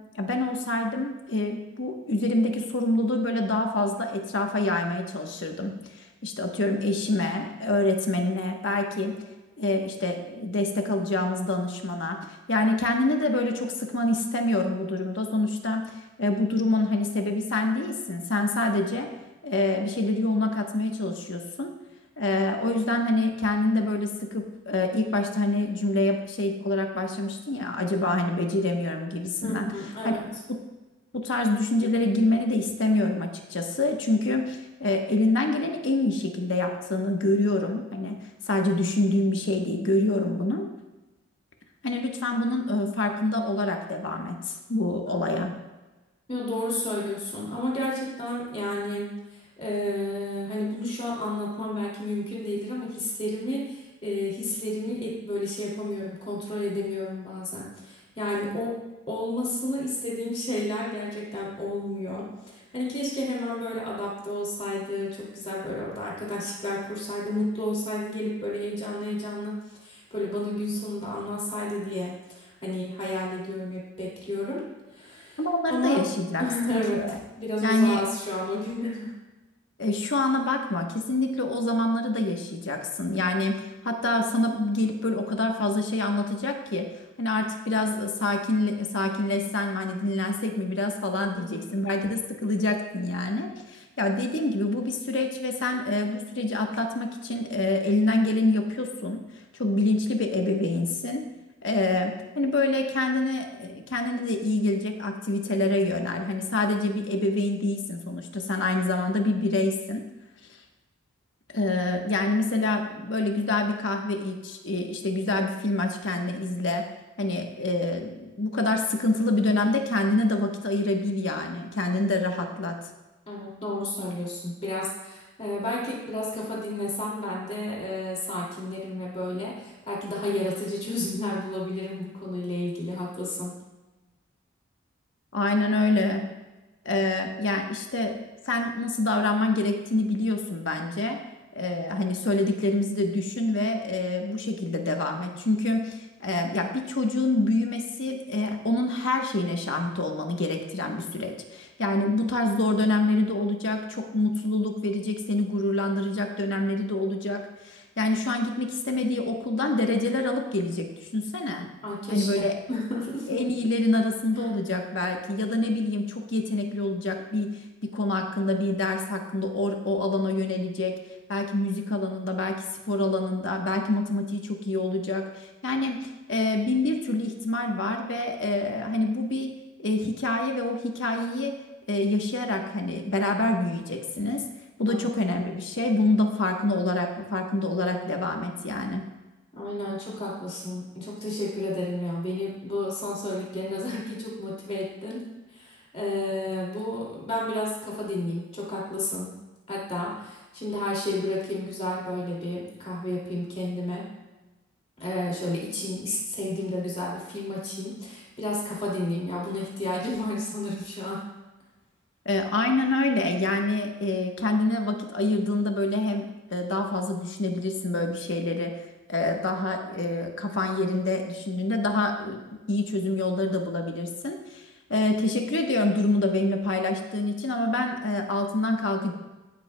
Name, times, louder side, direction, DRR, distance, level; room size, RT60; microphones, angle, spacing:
voice 1, 0.1-9.1 9.6-12.2 12.5-19.1 19.4-21.7 22.2-29.7 30.0-30.2 31.1-38.2 38.5-40.7 41.8-45.5 75.4-77.1 77.6-78.1 79.8-86.9 87.2-99.2 99.6-101.2 101.6-110.0 111.5-116.8 117.2-122.7 135.3-136.2 136.8-138.1 138.5-141.2 141.5-160.9 161.1-161.7 162.1-162.5 163.3-167.6 167.9-170.9 171.3-179.5 179.8-181.5 181.9-184.4 184.8-189.0 212.2-218.7 219.1-222.4 222.7-224.6 224.9-229.1, left 2 dB, 75° left, 3 dB, 1.1 m, -26 dB
voice 2, 29.4-30.2 45.1-45.3 46.3-49.1 49.6-58.8 59.1-62.3 62.5-69.6 69.8-74.6 74.9-75.4 75.7-76.0 76.4-79.1 91.5-91.6 123.3-133.5 161.8-163.3 164.3-164.5 184.9-185.1 189.5-195.2 195.5-199.3 199.7-204.0 205.0-211.2, left 1 dB, 30° left, -4 dB, 2.5 m, -31 dB
16.0 x 7.8 x 2.2 m, 1.1 s
head